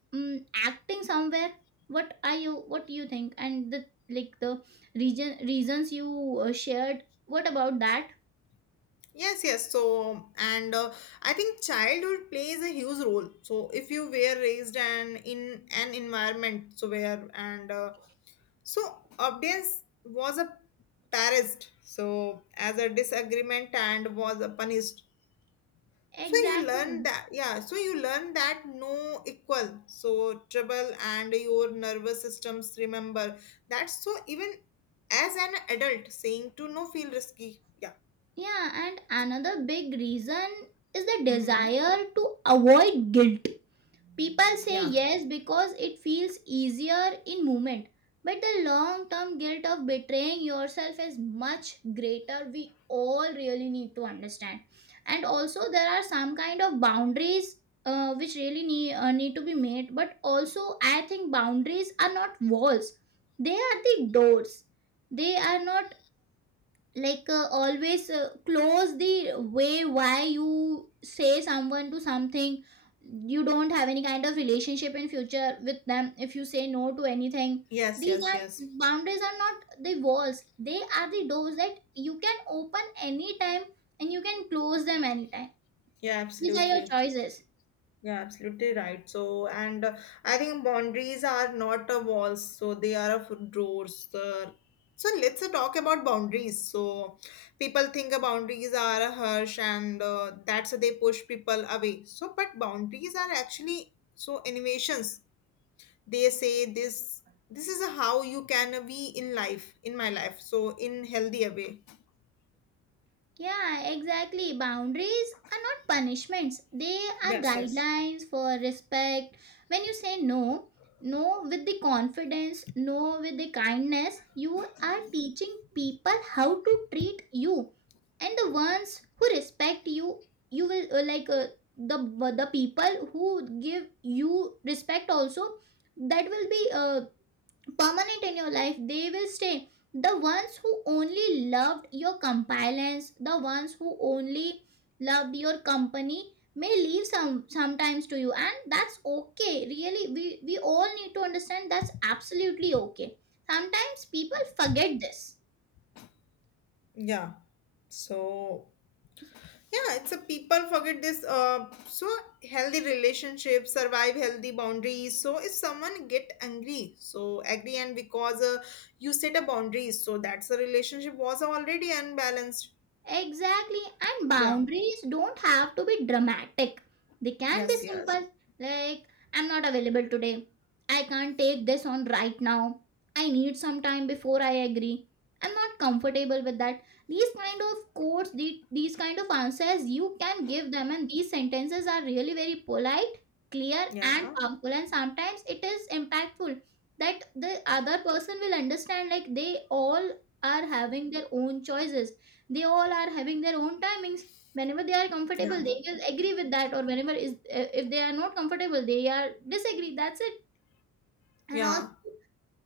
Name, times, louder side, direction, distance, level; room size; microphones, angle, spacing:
voice 1, 0.1-1.5 1.9-3.8 4.1-4.6 4.9-7.0 7.3-8.1 26.1-27.1 38.4-40.7 40.9-43.5 44.1-47.8 48.2-54.6 54.9-57.5 57.8-62.9 63.4-64.6 65.1-65.9 66.9-72.6 73.0-77.6 78.0-83.7 84.0-85.5 86.4-87.4 113.4-120.6 121.0-127.6 128.2-130.2 130.5-131.5 131.8-135.5 136.0-137.1 137.8-139.6 139.9-144.6 145.0-146.2 146.6-153.1 153.5-155.3 173.0-176.7 177.2-178.2 178.6-179.0 179.3-180.4 180.9-182.7 183.1-185.0 185.4-186.8 187.1-193.1 193.5-196.6 197.0-200.1 200.4-202.1 202.5-204.2 204.5-210.3 211.5-211.8, right 4 dB, 35° right, 1.1 m, -28 dB
voice 2, 9.1-18.0 18.7-19.7 20.0-20.6 21.1-24.9 26.3-34.6 35.1-37.6 37.8-37.9 41.3-41.7 44.7-44.9 77.7-78.5 86.0-86.9 88.0-94.5 95.0-103.8 104.2-105.2 106.1-107.1 107.5-112.0 117.2-117.7 124.6-124.8 154.7-154.8 156.0-156.1 157.0-157.4 157.9-158.6 159.2-172.7 174.4-174.6 177.5-178.1 193.9-194.4 205.4-205.7 211.5-211.9, left 13 dB, 65° left, 0.4 m, -31 dB
6.6 x 5.0 x 3.2 m
cardioid pair, 90°, 30 cm